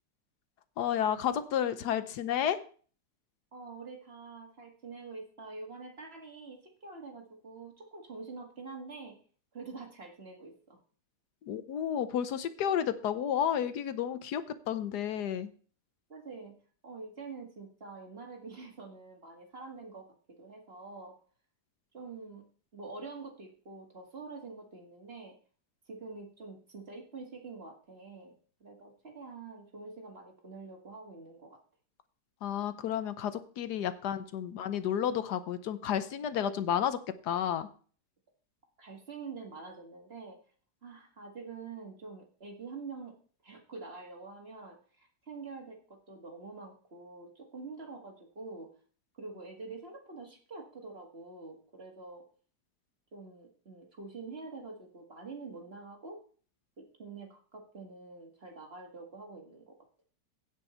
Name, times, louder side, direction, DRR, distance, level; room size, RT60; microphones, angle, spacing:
voice 1, 0.8-2.6 11.4-15.5 32.4-37.7, left 9 dB, 75° left, 12 dB, 1.3 m, -31 dB
voice 2, 3.5-9.2 9.5-10.8 16.1-16.5 16.8-20.1 20.4-21.1 21.9-22.4 22.7-25.3 25.9-28.3 28.6-31.6 33.8-33.9 38.8-40.4 40.8-43.1 43.4-48.7 49.1-52.2 53.1-56.2 56.8-59.8, right 4 dB, 35° right, 2 dB, 2.1 m, -46 dB
16.5 x 5.5 x 4.4 m, 0.42 s
omnidirectional pair, 1.8 m